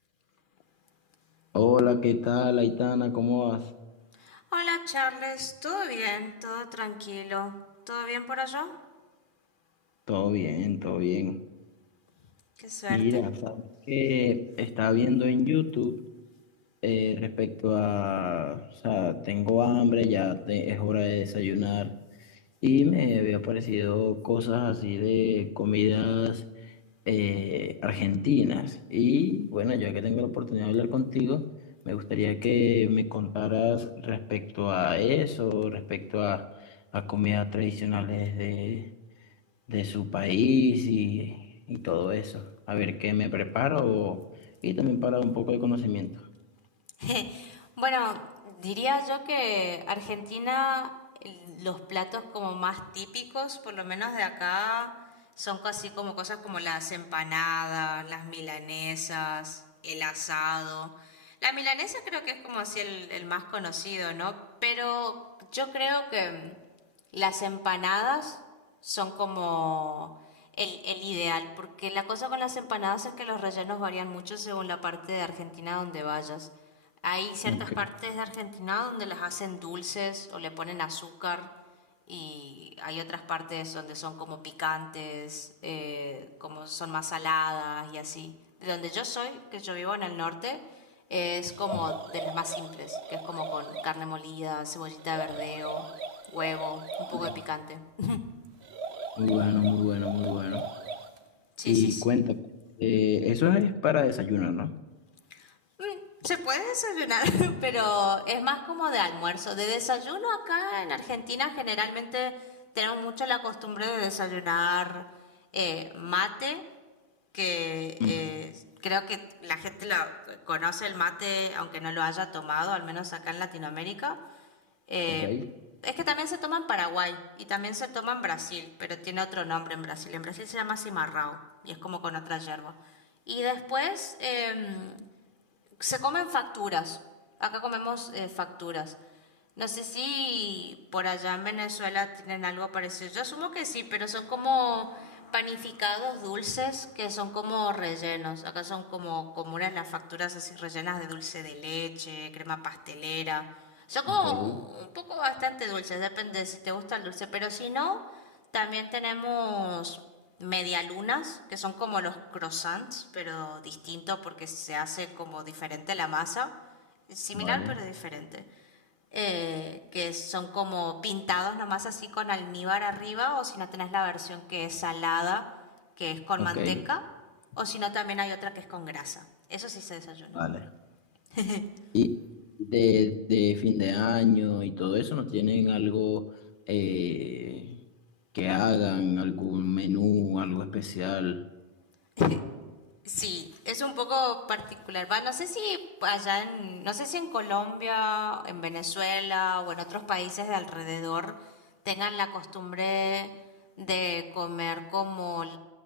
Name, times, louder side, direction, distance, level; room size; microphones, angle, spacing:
voice 1, 1.5-3.7 10.1-11.4 12.9-16.0 16.8-21.9 22.6-26.4 27.1-31.4 31.9-36.5 36.9-38.9 39.7-44.2 44.6-46.1 77.5-77.7 91.7-91.8 97.1-97.4 99.2-100.6 101.7-102.4 102.8-104.7 118.0-118.1 125.1-125.5 154.2-154.6 167.3-167.8 176.4-176.8 180.3-180.7 181.9-182.1 182.6-186.2 186.7-187.8 188.3-191.4, left 8 dB, 75° left, 0.9 m, -26 dB
voice 2, 4.2-7.5 7.9-8.7 12.6-13.2 47.0-50.9 51.2-54.9 55.4-65.2 65.5-66.5 67.1-68.4 68.8-70.1 70.4-76.5 77.0-81.5 82.1-88.3 88.6-90.6 91.1-95.9 96.3-96.8 97.1-98.2 101.6-102.0 105.3-105.5 105.8-112.5 112.7-115.0 115.5-116.6 117.3-118.5 118.8-124.2 124.9-125.3 125.8-131.4 131.6-132.7 133.3-135.0 135.8-137.0 137.4-138.9 139.6-153.4 153.8-158.2 158.5-160.0 160.4-166.5 167.1-168.4 169.1-175.4 176.0-177.0 177.6-180.4 181.3-181.6 192.2-192.4 193.0-201.3 201.8-203.3 203.8-205.6, left 5 dB, 50° left, 1.0 m, -32 dB
sound 1, 91.5-94.0 95.0-97.5 98.6-101.2, right 4 dB, 70° right, 1.1 m, -38 dB
13.5 x 8.5 x 7.6 m
omnidirectional pair, 1.2 m